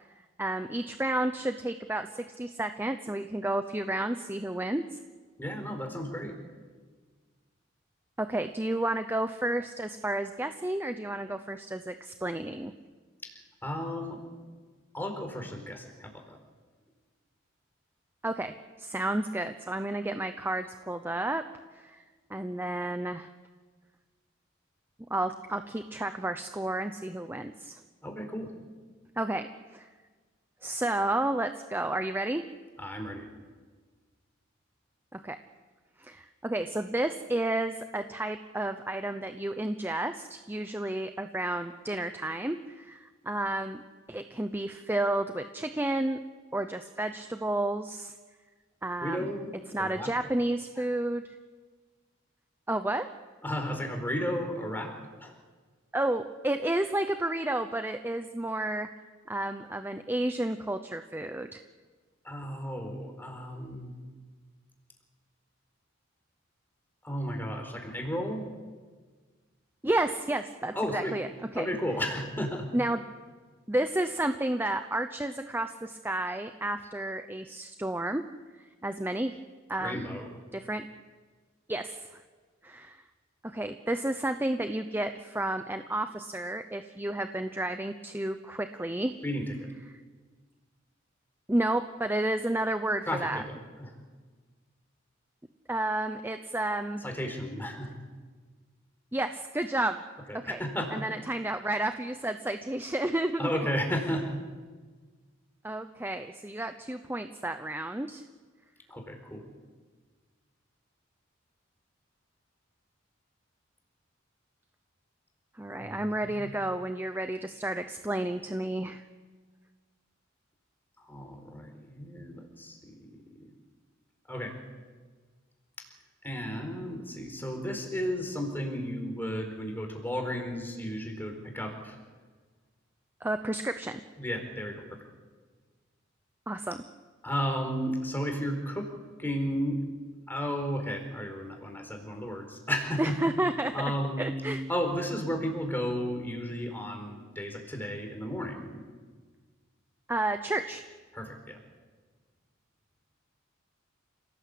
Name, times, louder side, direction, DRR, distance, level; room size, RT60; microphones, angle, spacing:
voice 1, 0.4-4.9 8.2-12.7 18.2-18.5 18.8-21.4 21.7-22.0 22.3-23.3 25.1-27.8 29.2-29.9 30.6-32.4 35.1-35.4 36.0-43.8 44.1-46.2 46.5-48.1 48.8-49.3 49.7-51.4 52.7-53.1 55.9-58.9 59.3-61.6 69.8-71.3 71.5-71.7 72.7-73.0 73.7-78.2 78.8-79.3 79.7-80.1 80.5-80.8 81.7-82.2 82.6-83.0 83.4-89.1 91.5-93.4 95.7-97.0 99.1-100.0 100.3-100.6 100.9-103.5 105.6-108.2 115.6-119.0 133.2-134.0 136.5-136.8 143.0-143.7 144.2-144.6 150.1-150.8, right 1 dB, 10° right, 8 dB, 0.8 m, -31 dB
voice 2, 5.4-6.3 13.2-13.3 13.6-14.2 14.9-16.4 28.0-28.5 32.8-33.3 49.0-49.5 49.8-50.1 53.4-54.9 55.2-55.3 62.2-63.9 67.0-68.4 70.7-71.1 71.6-72.7 79.8-80.2 89.2-89.7 93.1-93.9 97.0-97.9 100.3-100.9 103.4-104.2 108.9-109.4 115.8-116.6 121.0-123.5 124.3-124.5 126.2-132.0 134.2-134.8 137.2-138.9 139.2-139.8 140.3-143.2 143.7-144.3 144.7-148.8 151.1-151.6, equal, 10° left, 3 dB, 4.5 m, -33 dB
28.0 x 18.5 x 8.5 m, 1.4 s
head